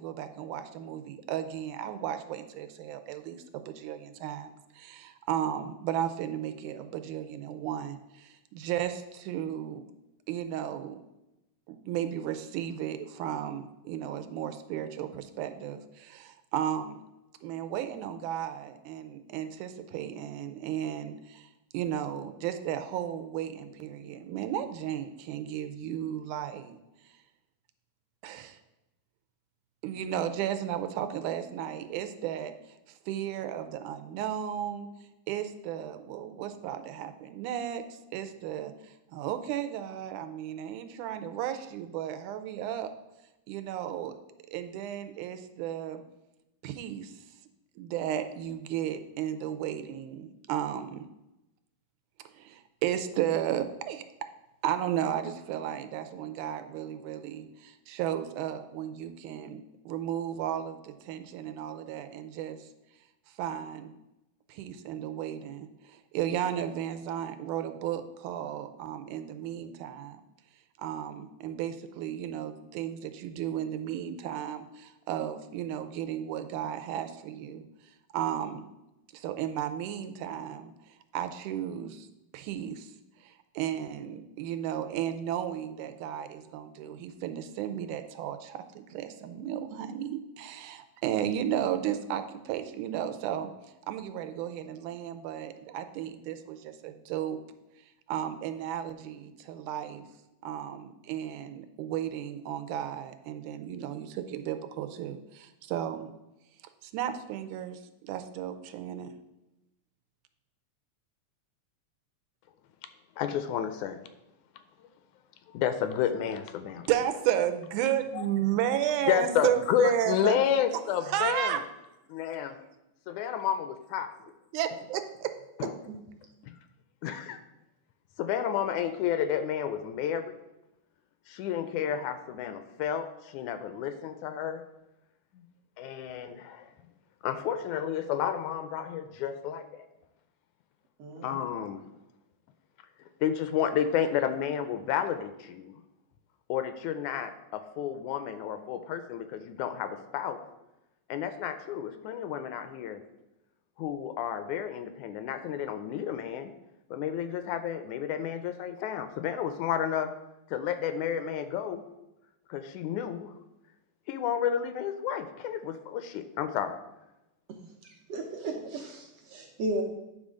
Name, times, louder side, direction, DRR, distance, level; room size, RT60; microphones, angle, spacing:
voice 1, 0.0-9.8 10.3-11.0 11.7-17.0 17.4-26.8 28.2-28.6 29.8-32.5 32.9-34.9 35.3-42.9 43.5-44.2 44.5-46.0 46.6-47.2 47.8-51.0 52.3-54.0 54.6-62.7 63.3-64.0 64.5-70.2 70.8-77.6 78.1-78.6 79.1-82.1 82.3-82.9 83.2-93.5 93.9-97.4 98.1-100.0 100.4-106.1 106.8-109.1 116.9-120.4 120.7-121.6 124.5-125.3, right 10 dB, 90° right, 8 dB, 2.1 m, -34 dB
voice 2, 113.2-114.0 115.5-116.9 118.1-118.2 119.1-121.6 122.1-122.6 123.1-124.1 125.6-125.7 126.4-126.5 127.0-127.4 128.2-130.3 131.3-134.6 135.3-135.5 135.8-136.7 137.2-139.9 141.2-141.8 143.2-145.7 146.5-150.4 151.1-153.0 153.8-156.5 156.9-160.1 160.5-161.8 162.5-163.3 164.1-166.8, left 9 dB, 80° left, 10 dB, 1.9 m, -31 dB
voice 3, 167.5-169.8, right 2 dB, 70° right, 2 dB, 1.6 m, -35 dB
9.7 x 3.7 x 6.3 m, 0.93 s
omnidirectional pair, 3.5 m